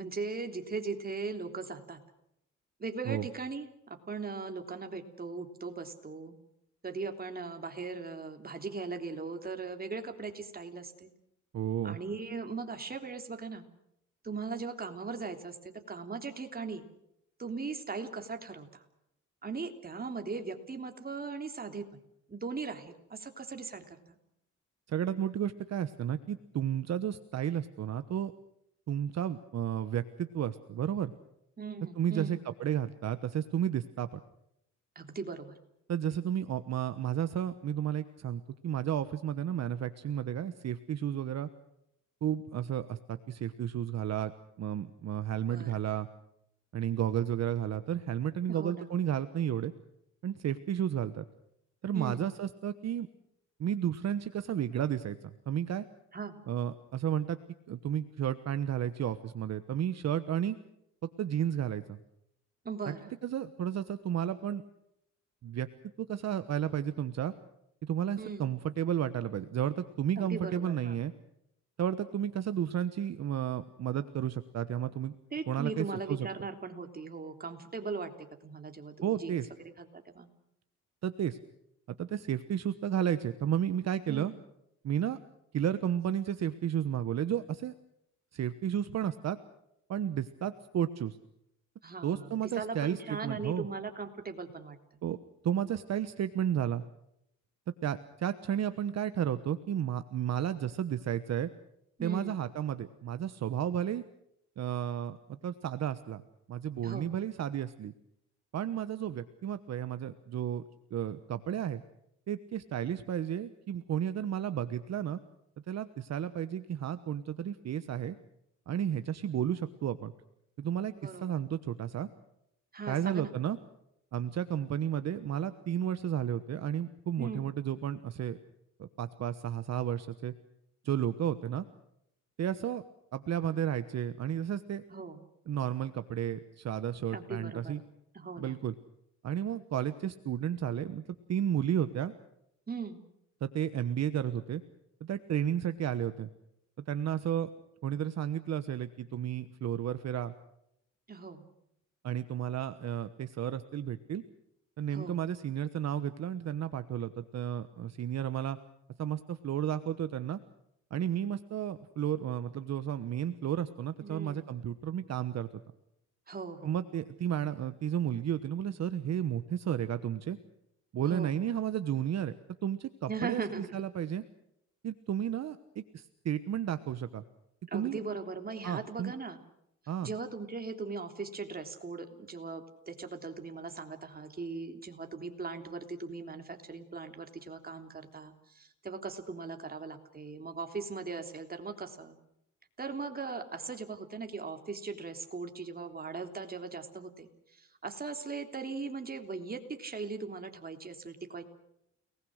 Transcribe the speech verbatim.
म्हणजे जिथे-जिथे लोकं जातात, वेगवेगळ्या हो. ठिकाणी आपण अ, लोकांना भेटतो, उठतो, बसतो. कधी आपण अ, बाहेर अ, भाजी घ्यायला गेलो, तर अ, वेगळ्या कपड्याची स्टाईल असते. हो. आणि मग अशा वेळेस बघा ना, तुम्हाला जेव्हा कामावर जायचं असते, तर कामाच्या ठिकाणी तुम्ही स्टाईल कसा ठरवता? आणि त्यामध्ये व्यक्तिमत्व आणि साधेपण दोन्ही राहील, असं कसं डिसाईड करता? सगळ्यात मोठी गोष्ट काय असते ना, की तुमचा जो स्टाईल असतो ना, तो तुमचा अ, व्यक्तित्व असतं, बरोबर? तर हं, तुम्ही जसे हं. कपडे घालता, तसेच तुम्ही दिसता पण. अगदी बरोबर. तर जसं तुम्ही ऑ मा माझं असं मी तुम्हाला एक सांगतो, की माझ्या ऑफिसमध्ये ना मॅन्युफॅक्चरिंगमध्ये काय सेफ्टी शूज वगैरे खूप असं असतात, की सेफ्टी शूज घाला, मग मग हेल्मेट बरं. घाला आणि गॉगल्स वगैरे घाला. तर हेल्मेट आणि हो गॉगल तर ना. कोणी घालत नाही एवढे, पण सेफ्टी शूज घालतात. तर माझं हं. असं असतं, की मी दुसऱ्यांशी कसा वेगळा दिसायचा. तर मी काय हां. अ, असं म्हणतात, की तुम्ही शर्ट पॅन्ट घालायची ऑफिसमध्ये, तर मी शर्ट आणि फक्त जीन्स घालायचा. का की बरं. ते कसं थोडंसं असं तुम्हाला पण व्यक्तित्व कसा व्हायला पाहिजे तुमचा, की तुम्हाला असं हं. कम्फर्टेबल वाटायला पाहिजे. जोवर तक तुम्ही अगदी कम्फर्टेबल बरोबर. हां. नाहीये, तोवर तक तुम्ही कसं दुसऱ्यांची म मदत करू शकता किंवा मग तुम्ही तेच कोणाला मी काही तुम्हाला सुचवू शकता. विचारणार पण होती. हो, कम्फर्टेबल वाटते का तुम्हाला जेव्हा तुम्ही हो, जीन्स तेच. वगैरे घालता तेव्हा? तर तेच. आता ते सेफ्टी शूज तर घालायचे. तर मग मी मी काय केलं, हं. मी ना किलर कंपनीचे सेफ्टी शूज मागवले, जो असे सेफ्टी शूज पण असतात, पण दिसतात स्पोर्ट शूज. तोच तर हां. माझा दिसायला स्टाईल पण छान स्टेटमेंट आणि हो. तुम्हाला कम्फर्टेबल पण वाटतं. तो तो माझा स्टाईल स्टेटमेंट झाला. तर त्या त्याच क्षणी आपण काय ठरवतो, की मा मला जसं दिसायचंय, ते माझ्या हं. हातामध्ये. माझा स्वभाव भले अ, मतलब साधा असला, माझी हो. बोलणी भलेही साधी असली, पण माझा जो व्यक्तिमत्व आहे, माझा जो अ, कपडे आहे, ते इतके स्टायलिश पाहिजे, की कोणी अगर मला बघितलं ना, तर त्याला दिसायला पाहिजे, की हा कोणता तरी फेस आहे आणि ह्याच्याशी बोलू शकतो आपण. मी तुम्हाला एक किस्सा बरोबर. सांगतो छोटासा. हां, काय झालं सांगा ना. होतं ना, आमच्या कंपनीमध्ये मला तीन वर्ष झाले होते आणि खूप हं. मोठे-मोठे जो पण असे पाच पाच, सहा सहा वर्षाचे जो लोकं होते ना, ते असं आपल्यामध्ये राहायचे आणि तसंच ते हो. नॉर्मल कपडे, साधा शर्ट, अगदी पॅन्ट अशी बरोबर. हो ना. बिलकुल. आणि मग कॉलेजचे स्टुडंट्स आले, मतलब तीन मुली होत्या. हं. तर ते एम-बी-ए करत होते. तर त्या ट्रेनिंगसाठी आले होते. तर त्यांना असं कोणीतरी सांगितलं असेल, की तुम्ही फ्लोअरवर फिरा हो. आणि तुम्हाला अ, ते सर असतील भेटतील. तर हो. नेमकं माझ्या सीनियरचं नाव घेतलं आणि त्यांना पाठवलं. तर त सीनियर आम्हाला असा मस्त फ्लोर दाखवतोय त्यांना आणि मी मस्त फ्लोर अ, मतलब जो असा मेन फ्लोर असतो ना, त्याच्यावर माझ्या हं. कॉम्प्युटरवर मी काम करत होता. हो, हो. मग ते ती मॅडम ती जो मुलगी होती ना, बोलले, "सर हे मोठे सर आहे का तुमचे?" बोलले, हो. "नाही, नाही, हा माझा ज्युनियर आहे." तर तुमचे कपडे असे दिसायला पाहिजे, की तुम्ही ना एक स्टेटमेंट दाखवू शका, की तुम्ही अगदी बरोबर. मग हां, ह्यात तुम बघा ना, हां. जेव्हा तुमचे हे तुम्ही ऑफिसचे ड्रेस कोड जेव्हा त्याच्याबद्दल तुम्ही मला सांगत आहात, की जेव्हा तुम्ही प्लांटवरती तुम्ही मॅन्युफॅक्चरिंग प्लांटवरती जेव्हा काम करता, तेव्हा कसं तुम्हाला करावं लागते. मग ऑफिसमध्ये असेल तर मग कसं? तर मग अ, असं जेव्हा होतं ना, की ऑफिसचे ड्रेस कोडची जेव्हा वाढवता जेव्हा जास्त होते, असं असले तरीही म्हणजे वैयक्तिक शैली तुम्हाला ठेवायची असेल, टिकवायची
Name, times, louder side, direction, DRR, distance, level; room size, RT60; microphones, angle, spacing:
voice 1, 0.0-2.0 2.8-6.3 6.8-11.1 11.8-13.6 14.2-16.8 17.4-18.8 19.4-21.9 22.3-24.2 31.6-32.4 34.9-35.6 45.4-45.7 48.5-48.9 51.9-52.3 56.1-56.4 62.6-63.1 68.2-68.5 70.2-71.0 75.3-79.4 79.8-80.3 84.1-84.3 91.8-94.8 102.0-102.4 106.8-107.1 121.0-121.4 122.7-123.3 127.2-127.5 134.9-135.2 137.1-137.7 138.1-138.6 142.7-143.0 151.1-151.4 154.9-155.2 164.0-164.5 166.3-166.8 171.0-171.4 173.1-173.7 177.7-179.4 180.0-192.2 192.8-201.4, right 4 dB, 30° right, 5 dB, 3.3 m, -39 dB
voice 2, 11.5-12.0 24.9-28.3 28.9-31.1 32.0-34.2 35.9-41.5 42.2-44.3 44.6-46.1 46.7-49.7 50.2-51.2 51.8-53.1 53.6-55.2 55.5-55.8 56.5-57.4 57.7-60.6 61.2-62.0 62.9-63.0 63.2-64.6 65.4-65.7 66.0-67.3 67.8-71.1 71.8-75.1 75.5-76.3 79.0-79.5 81.0-81.4 82.0-84.3 84.8-85.2 85.5-87.7 88.3-89.4 89.9-91.2 92.0-93.7 95.0-95.2 95.4-96.8 97.8-101.5 102.0-104.0 104.6-106.2 106.5-107.9 108.5-110.6 110.9-111.8 112.3-115.2 115.7-118.2 118.7-120.1 120.6-122.1 122.9-123.6 124.1-128.4 128.8-130.3 130.8-131.6 132.4-132.8 133.1-134.8 135.5-137.8 138.4-138.7 139.2-141.0 141.3-142.1 143.4-144.6 145.0-146.3 146.9-147.5 147.8-150.3 152.0-154.2 154.8-158.6 159.0-160.4 160.9-165.5 166.6-170.4 170.9-172.3 172.6-174.2 174.8-177.2 177.7-178.0 178.6-179.1 179.9-180.1, right 10 dB, 60° right, 11 dB, 1.2 m, -32 dB
30.0 x 19.5 x 6.5 m, 0.78 s
cardioid pair, 90°, 30 cm